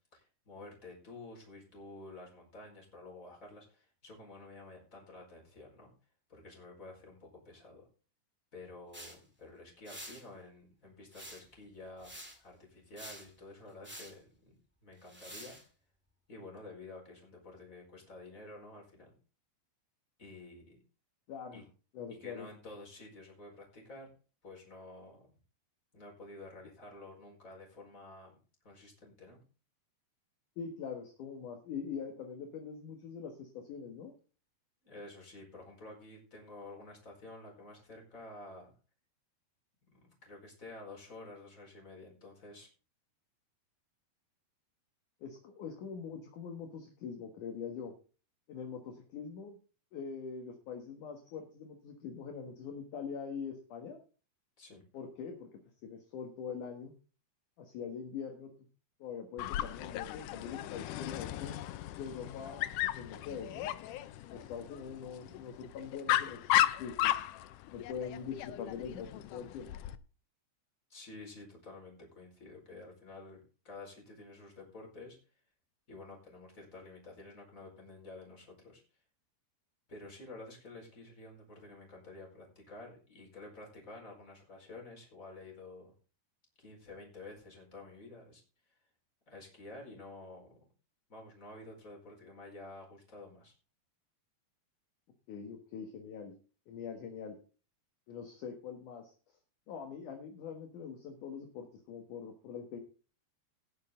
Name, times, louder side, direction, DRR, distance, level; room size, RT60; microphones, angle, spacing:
voice 1, 0.1-5.9 6.3-7.9 8.5-14.6 14.8-15.6 16.3-19.1 20.2-20.8 21.5-21.6 22.2-24.1 24.4-25.3 25.9-28.4 28.6-29.4 34.8-38.7 39.9-42.7 54.6-54.8 70.9-75.2 75.9-78.8 79.9-85.9 86.6-88.4 88.7-88.8 89.3-90.7 91.1-93.5, left 2 dB, 20° left, 0 dB, 4.7 m, -50 dB
sound 1, 8.9-9.2 9.8-10.2 11.1-11.6 12.0-12.4 13.0-13.3 13.8-14.2 15.0-15.6, equal, 10° right, 0.7 m, -48 dB
voice 2, 21.3-21.6 21.9-22.5 30.6-34.1 45.2-47.9 48.5-49.6 49.9-54.0 54.9-56.9 57.6-58.5 59.0-61.5 62.0-62.7 63.0-63.7 64.3-67.2 67.7-69.7 95.3-96.3 96.7-97.4 98.1-99.1 99.7-102.8, left 6 dB, 60° left, 3 dB, 2.7 m, -43 dB
Dog, 59.4-70.0, left 14 dB, 90° left, 1.8 m, -35 dB
19.0 x 6.6 x 3.8 m, 0.37 s
omnidirectional pair, 4.5 m